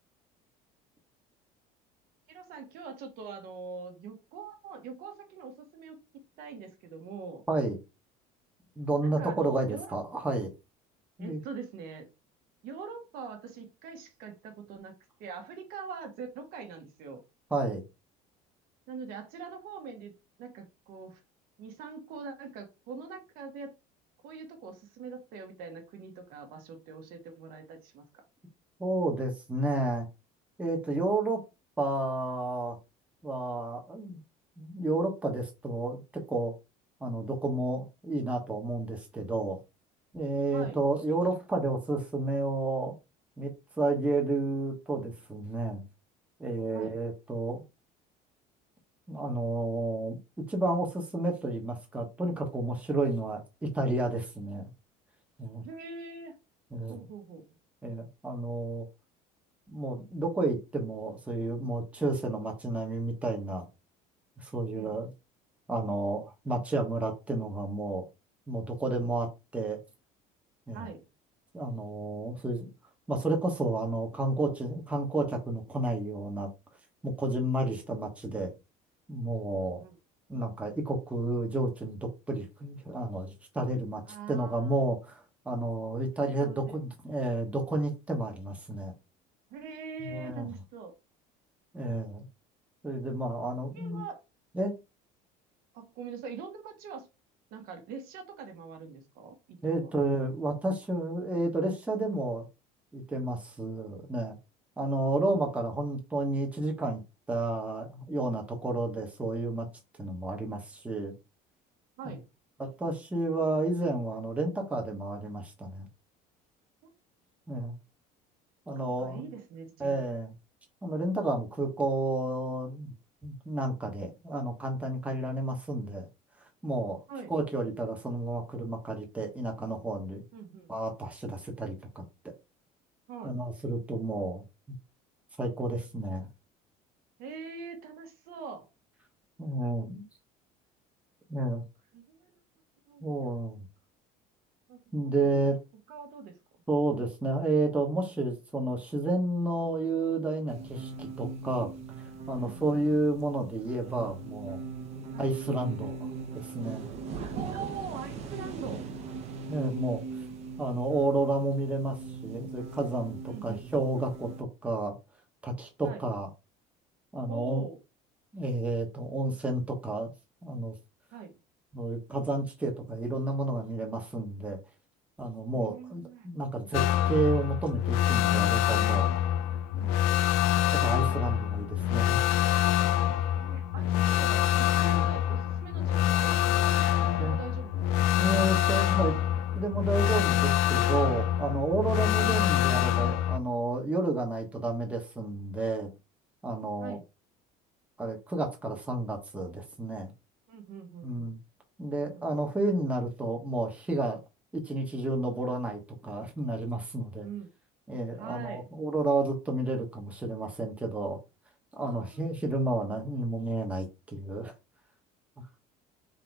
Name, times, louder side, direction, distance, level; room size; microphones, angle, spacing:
voice 1, 2.3-7.4 9.0-10.0 11.2-12.1 12.6-14.9 15.2-17.2 18.9-20.1 20.4-21.2 21.6-23.8 24.2-28.2 40.5-40.8 46.7-47.0 55.6-56.4 56.9-57.4 64.7-65.0 70.7-71.1 77.6-77.7 79.6-79.9 84.1-84.8 86.2-86.7 89.5-90.9 93.7-94.2 95.7-97.1 97.5-99.9 104.8-104.9 112.0-112.3 116.8-116.9 118.8-120.0 127.1-127.3 130.3-130.7 133.1-133.4 137.2-138.7 141.9-142.4 142.9-143.2 144.7-145.5 145.9-146.4 152.3-152.8 155.1-155.3 157.3-158.8 163.2-163.6 165.8-166.0 167.3-167.8 171.1-171.4 175.5-176.3 179.7-180.2 183.4-187.8 192.2-192.4 196.8-197.0 200.5-201.4 202.0-202.4 207.2-207.5 208.1-208.7 211.8-212.2, right 5 dB, 65° right, 1.2 m, -43 dB
voice 2, 8.8-10.5 11.2-11.4 17.5-17.8 28.8-30.1 30.6-31.4 31.8-32.8 33.2-34.2 34.6-36.5 37.0-39.6 40.1-42.9 43.4-45.8 46.4-47.6 49.1-50.2 50.5-54.7 55.4-55.6 56.7-57.0 57.8-58.9 59.7-63.7 64.4-65.1 65.7-68.0 68.5-69.8 70.7-70.9 71.5-72.7 73.1-76.5 77.0-78.5 79.1-79.8 80.3-88.9 90.0-90.5 91.7-92.2 92.8-94.0 94.5-94.8 99.6-102.5 102.9-104.4 104.8-107.0 107.3-109.7 110.0-111.1 112.6-115.9 117.5-117.8 118.7-119.2 119.8-120.3 120.8-122.9 123.2-126.1 126.6-127.0 127.3-130.2 130.7-132.0 133.2-134.8 135.4-136.3 139.4-140.0 141.3-141.6 143.0-143.6 144.9-145.6 146.7-151.7 152.0-154.6 155.2-156.9 159.5-160.2 160.6-165.0 165.4-166.3 167.1-167.6 168.3-170.1 170.4-170.8 171.7-174.6 175.2-179.1 180.7-182.3 187.2-187.3 188.2-189.2 189.5-195.9 196.4-197.0 198.0-200.1 201.0-201.4 201.8-204.2 204.5-207.3 207.9-211.2 211.7-214.5, right 2 dB, 10° right, 1.0 m, -31 dB
sound 1, 150.5-164.4, right 4 dB, 40° right, 0.9 m, -40 dB
sound 2, 176.7-193.4, left 12 dB, 80° left, 0.4 m, -26 dB
4.0 x 2.9 x 4.6 m
cardioid pair, 150°, 17 cm